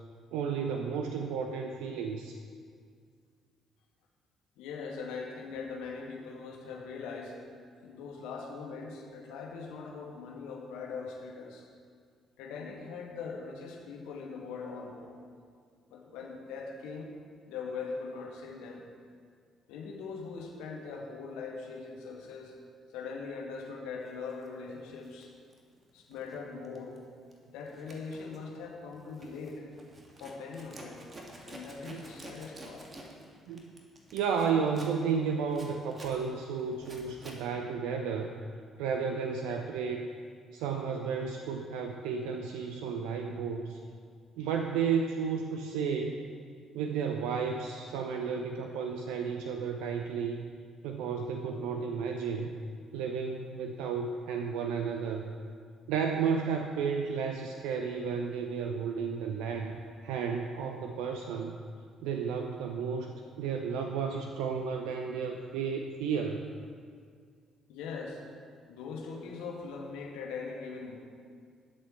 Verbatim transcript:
only the most important feelings. Yes, and I think that the many people must have realized in those last moments that life is not about money or pride or status. Titanic had the richest people in the world on board, but when death came, their wealth could not save them. Maybe those who spent their whole life chasing success suddenly understood that love and relationships mattered more. That realization must have come too late for many of them. Have you seen that thought? Yeah, I also think about the couples who choose to die together rather than separate. Some husbands could have taken seats on lifeboats, but they choose to stay with their wives. Some elderly couples held each other tightly because they could not imagine living without and one another. That must have felt less scary when they were holding the land, hand of the person they loved the most. Their love was stronger than their fe- fear. Yes, those stories of love make Titanic even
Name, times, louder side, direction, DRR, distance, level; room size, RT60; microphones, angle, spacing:
voice 1, 0.3-2.4 31.9-32.0 33.5-33.7 34.1-38.4 38.8-40.1 40.5-43.8 44.4-46.2 46.7-50.4 50.8-52.6 52.9-55.3 55.9-61.6 62.0-66.4, right 6 dB, 65° right, 5 dB, 0.7 m, -33 dB
voice 2, 4.6-7.4 7.8-11.6 12.4-15.1 15.9-17.1 17.5-18.8 19.7-22.5 22.9-25.3 25.9-26.9 27.5-29.7 30.2-31.0 31.5-32.9 67.7-68.2 68.7-71.0, left 4 dB, 70° left, -1 dB, 2.0 m, -41 dB
Zipper (clothing), 24.3-24.5 25.0-26.4 26.6-27.0 27.3-37.5, right 1 dB, 30° right, 2.4 m, -50 dB
20.5 x 7.7 x 4.5 m, 2.1 s
figure-of-eight pair, 45°, 0 cm